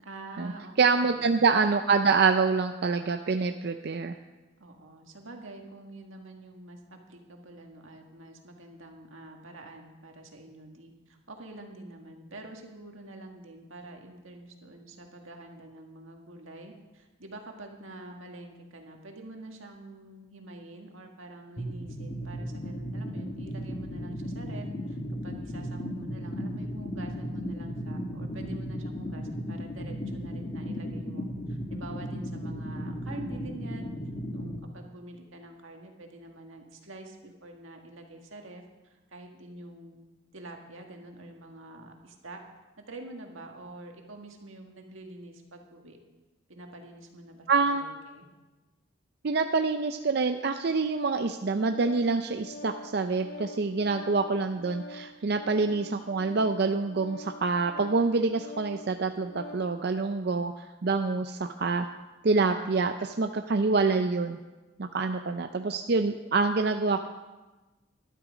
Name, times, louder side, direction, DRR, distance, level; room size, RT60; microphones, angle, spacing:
voice 1, 0.0-1.3 4.6-33.9 34.3-40.1 40.3-42.4 42.8-46.0 46.5-48.2, right 2 dB, 90° right, 2 dB, 1.8 m, -46 dB
voice 2, 0.8-4.1 47.5-47.8 49.2-61.9 62.2-64.4 64.8-67.1, right 4 dB, 55° right, 6 dB, 0.5 m, -26 dB
sound 1, 21.6-34.6, equal, 40° left, 1.2 m, -35 dB
Organ, 50.4-59.8, left 2 dB, 55° left, 0.7 m, -45 dB
12.0 x 12.0 x 5.1 m, 1.2 s
head